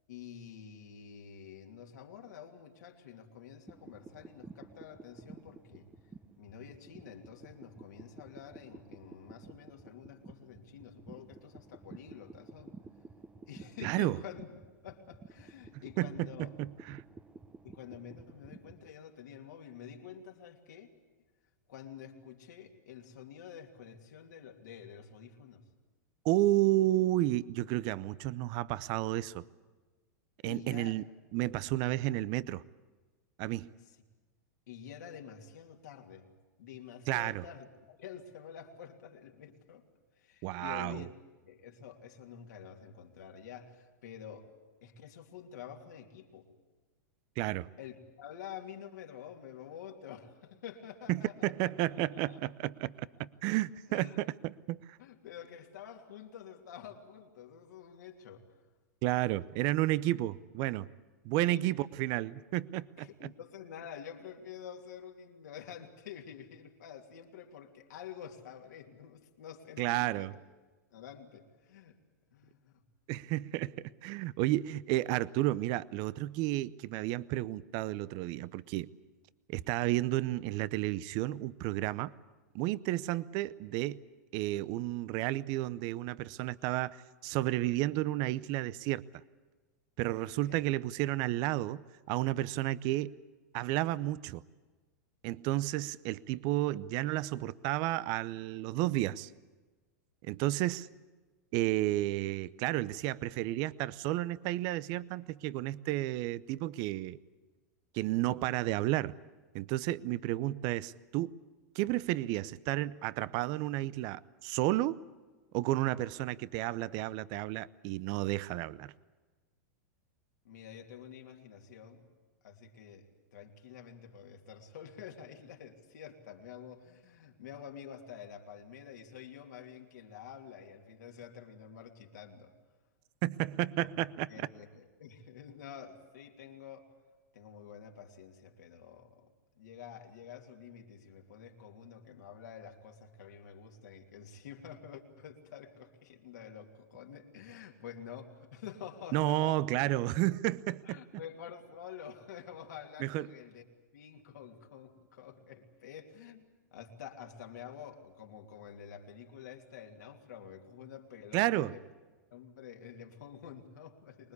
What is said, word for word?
Y nos aborda un muchacho y nos comienza a conversar y nos capta la atención porque mi novia es china, entonces nos comienza a hablar en, en más o menos algunas cosas en chino. Supongo que estos hasta políglotas son. Y Claro. cuando, y cuando, y cuando me, me doy cuenta ya no tenía el móvil. Me di cuenta, ¿sabes qué? Cuando escuché el sonido de desconexión de, lo- de- de los audífonos. Uy, yo creo que a muchos nos ha pasado eso. En, Y en ya, el, me pasó una vez en el metro, a mí. sí, y ya era demasiado tarde, demasiado Claro. tarde. Él cerró las puertas del metro y Wow. olvidé, eso, eso nunca lo vas a encontrar ya, pero es que eso fue un trabajo en equipo. Claro. El que hablaba a mí no me robó, me robó otro. Pero que estaban juntos, estaban juntos, eso es un hecho. Claro, eran un equipo. Bueno, buen equipo al final. Entonces, nada, yo prefiero ser un ignorante y vivir para siempre porque algo sabré, no, no seré Claro. siempre ignorante. Oye, eh, Arturo, mira, lo otro que, que me habían preguntado el otro día, porque estaba viendo en, en la televisión un programa muy interesante de eh, un reality donde una persona estaba sobreviviendo en una isla desierta, pero resulta que le pusieron al lado a una persona que hablaba mucho. Entonces el tipo ya no la soportaba a los dos días. Entonces, eh, claro, él decía, preferiría estar solo en esta isla desierta antes que con este tipo que, que no para de hablar. Entonces, mi pregunta es, ¿tú qué preferirías? ¿Estar en- atrapado en una isla solo o con una persona que te habla, te habla, te habla y no deja de hablar? Mira, yo tengo una imaginación, así que tranquilamente podría estar solo en la isla desierta. Me hago, me hago amigo hasta de la palmera y soy yo más bien quien la habla y al final se va a terminar marchitando. Eh, no, sí, tengo, tengo muy buena paciencia, pero llega, llega a su límite y si me pones con uno que no habla de las cosas que a mí me gustan y que encima me va a estar cogiendo de los cojones, pues no, no, No, no. claro. Mejor solo, vamos a hablar con Mejor. el delfín, con, con, con el pez. Hasta, hasta me hago como, como el de la película esta del náufrago, me cojo una pelota Claro. y le, hombre, le pongo un nombre.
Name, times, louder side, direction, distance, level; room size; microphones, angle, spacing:
voice 1, 0.1-5.9 6.4-12.7 13.4-14.6 14.8-16.5 17.6-20.9 21.7-25.6 30.4-31.0 34.7-36.3 36.6-39.8 40.2-41.1 41.4-44.5 44.8-46.5 47.8-52.4 53.3-53.4 53.9-54.2 55.0-58.7 61.5-61.7 63.0-70.3 70.9-72.0 72.3-72.8 90.4-90.6 120.4-122.1 122.4-132.5 134.3-136.8 137.3-139.3 139.6-149.6 150.8-153.6 153.9-156.4 156.7-161.8 162.3-164.3, left 8 dB, 75° left, 2.9 m, -48 dB
sound 1, 3.7-18.9, right 4 dB, 10° right, 1.0 m, -53 dB
voice 2, 13.8-14.2 16.0-16.1 16.6-17.0 26.2-29.4 30.4-31.0 31.3-32.6 33.4-33.7 37.1-37.4 40.4-41.1 47.4-47.7 51.1-54.8 59.0-60.9 61.2-63.3 69.8-70.3 73.1-78.9 79.5-82.1 82.5-84.0 84.3-89.0 90.0-93.2 93.5-94.4 95.2-99.3 100.2-100.9 101.5-107.2 107.9-109.2 109.5-111.3 111.7-115.0 115.5-118.9 133.2-134.5 149.1-151.0 153.0-153.3 161.3-161.7, right 16 dB, 50° right, 0.7 m, -32 dB
24.5 x 21.0 x 8.3 m
hypercardioid pair, 115°, 9 cm